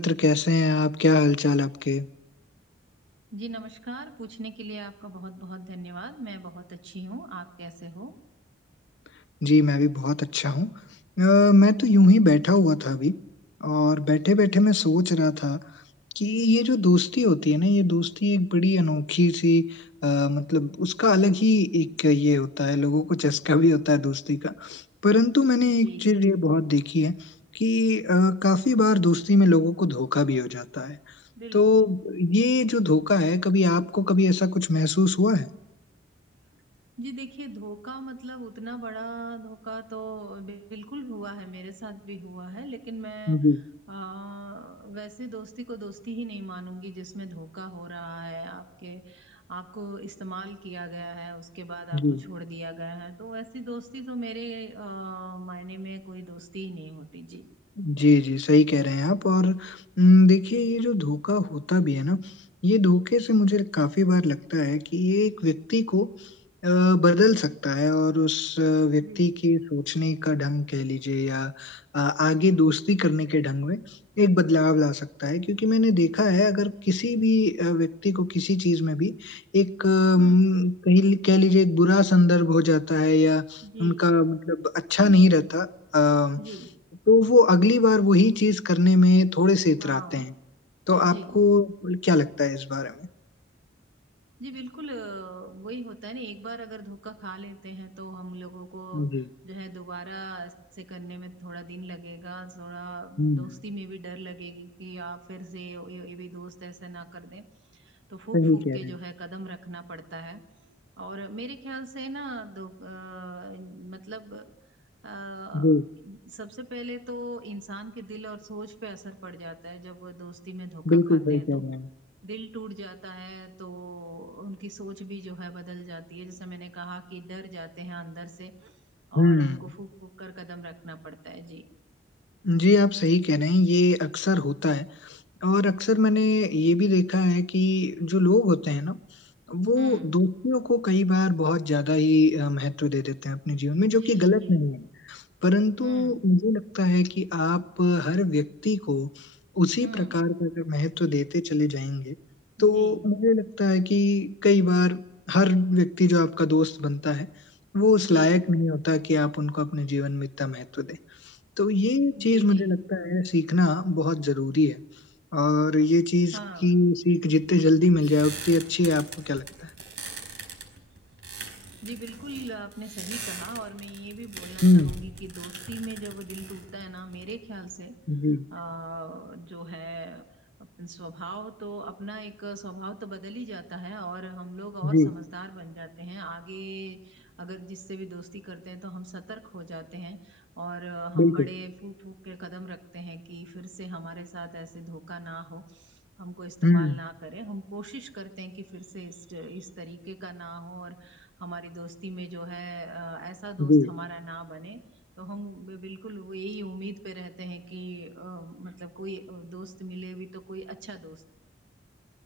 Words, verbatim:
मित्र कैसे हैं आप? क्या हाल-चाल आपके? जी, नमस्कार। पूछने के लिए आपका बहुत-बहुत धन्यवाद। मैं बहुत अच्छी हूँ, आप कैसे हो? जी, मैं भी बहुत अच्छा हूँ। अ, मैं तो यूँ ही बैठा हुआ था अभी और बैठे-बैठे मैं सोच रहा था कि ये जो दोस्ती होती है ना, ये दोस्ती एक बड़ी अनोखी-सी अ, मतलब उसका अलग ही एक ये होता है, लोगों को चस्का भी होता है दोस्ती का। परंतु मैंने एक जी, चीज़ ये बहुत देखी है कि अ, काफ़ी बार दोस्ती में लोगों को धोखा भी हो जाता है। तो बिल्कुल। ये जो धोखा है, कभी आपको कभी ऐसा कुछ महसूस हुआ है? जी, देखिए धोखा मतलब उतना बड़ा धोखा तो बिल्कुल हुआ है, मेरे साथ भी हुआ है। लेकिन मैं जी। अ, वैसे दोस्ती को दोस्ती ही नहीं मानूँगी जिसमें धोखा हो रहा है, आपके आपको इस्तेमाल किया गया है, उसके बाद जी। आपको छोड़ दिया गया है। तो ऐसी दोस्ती तो मेरे अ, मायने में कोई दोस्ती ही नहीं होती। जी। जी, जी, सही कह रहे हैं आप और उम, देखिए ये जो धोखा होता भी है ना, ये धोखे से मुझे काफ़ी बार लगता है कि ये एक व्यक्ति को अ, बदल सकता है और उस अ, व्यक्ति जी, के सोचने का ढंग कह लीजिए या अ, आगे दोस्ती करने के ढंग में एक बदलाव ला सकता है। क्योंकि मैंने देखा है अगर किसी भी अ, व्यक्ति को किसी चीज़ में भी एक हुँ। उम, कहीं कह लीजिए एक बुरा संदर्भ हो जाता है या जी, उनका मतलब अच्छा नहीं रहता अ जी। तो वो अगली बार वही चीज़ करने में थोड़े-से इतराते हाँ, हैं। तो जी। आपको क्या लगता है इस बारे में? जी, बिल्कुल अ, वही होता है ना, एक बार अगर धोखा खा लेते हैं तो हम लोगों को जी। जो है दोबारा से करने में थोड़ा दिन लगेगा, थोड़ा हुँ, दोस्ती में भी डर लगेगी कि आप फिर से ये ये भी दोस्त ऐसा ना कर दें। तो सही फूँक-फूँक कह के रहे जो हैं। है कदम रखना पड़ता है। और मेरे ख़्याल से ना दो अ, मतलब अ, जी, सबसे पहले तो इंसान के दिल और सोच पे असर पड़ जाता है जब वो दोस्ती में धोखा बिल्कुल खाते सही हैं कह तो। रहे हैं। दिल टूट जाता है तो उनकी सोच भी जो है बदल जाती है। जैसे मैंने कहा कि डर जाते हैं अंदर से और उनको हुँ। फूँक-फूँक कर कदम रखना पड़ता है। जी। जी, आप सही कह रहे हैं, ये अक्सर होता है और अक्सर मैंने ये भी देखा है कि जो लोग होते हैं ना, वो हुँ। दोस्तियों को कई बार बहुत ज़्यादा ही अ, महत्व दे देते हैं अपने जीवन में, जो जी, कि गलत जी। नहीं है। परंतु हुँ, मुझे लगता है कि आप हर व्यक्ति को उसी हुँ। प्रकार का अगर महत्व देते चले जाएँगे, जी। तो मुझे लगता है कि कई बार हर व्यक्ति जो आपका दोस्त बनता है, वो उस जी। लायक नहीं होता कि आप उनको अपने जीवन में इतना महत्व दें। तो ये जी, चीज़ जी। मुझे लगता है सीखना बहुत ज़रूरी है और ये चीज़ की हाँ। सीख जितनी जल्दी मिल जाए उतनी अच्छी है, आपको क्या लगता है? जी, बिल्कुल आपने सही कहा और मैं ये भी बोलना हुँ, चाहूँगी कि दोस्ती में जब दिल टूटता है ना, मेरे ख़्याल से जी, अ, जो है अपन स्वभाव तो अपना एक स्वभाव तो बदल ही जाता है और हम लोग और जी, समझदार बन जाते हैं। आगे अगर जिससे भी दोस्ती करते हैं तो हम सतर्क हो जाते हैं और हम बिल्कुल। बड़े फूँक-फूँक के कदम रखते हैं कि फिर से हमारे साथ ऐसे धोखा ना हो, हमको हुँ, इस्तेमाल ना करें। हम कोशिश करते हैं कि फिर से इस इस तरीके का ना हो और हमारी दोस्ती में जो है अ, ऐसा जी, दोस्त हमारा ना बने। तो हम बि बिल्कुल वो यही उम्मीद पे रहते हैं कि अ, मतलब कोई अ, दोस्त मिले भी तो कोई अच्छा दोस्त।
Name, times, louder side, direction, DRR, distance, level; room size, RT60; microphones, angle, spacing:
voice 1, 0.0-2.1 9.4-10.7 11.2-13.2 13.6-15.6 16.2-27.2 27.5-31.0 31.5-35.5 43.3-43.6 51.9-52.2 57.8-62.2 62.6-66.1 66.6-73.8 74.2-86.4 87.1-90.3 90.9-93.1 98.9-99.2 103.2-103.5 108.3-108.9 115.5-115.8 120.9-121.9 129.2-129.6 132.4-134.9 135.4-139.0 139.5-144.8 145.1-149.1 149.6-152.1 152.6-155.0 155.3-157.3 157.7-161.0 161.6-164.8 165.3-169.7 174.6-174.9 178.1-178.4 184.8-185.1 191.2-191.5 196.6-196.9 203.6-203.9, left 2 dB, 80° left, 15 dB, 0.8 m, -22 dB
voice 2, 3.3-8.1 25.8-26.2 31.4-31.8 36.5-36.6 37.0-43.4 43.9-57.5 69.0-69.3 80.2-80.4 83.6-84.1 86.4-86.7 89.8-90.3 91.0-91.4 94.4-114.5 115.0-115.7 116.0-121.6 122.2-128.8 129.1-131.7 139.7-140.1 143.9-144.7 145.8-146.2 149.8-150.2 152.6-153.0 158.0-158.4 162.1-162.8 166.3-166.7 171.8-178.0 178.5-180.2 180.6-204.8 205.2-211.3, right 2 dB, 90° right, 7 dB, 1.6 m, -39 dB
sound 1, 167.3-177.7, right 4 dB, 65° right, 4.5 m, -41 dB
24.0 x 20.5 x 6.5 m, 0.92 s
head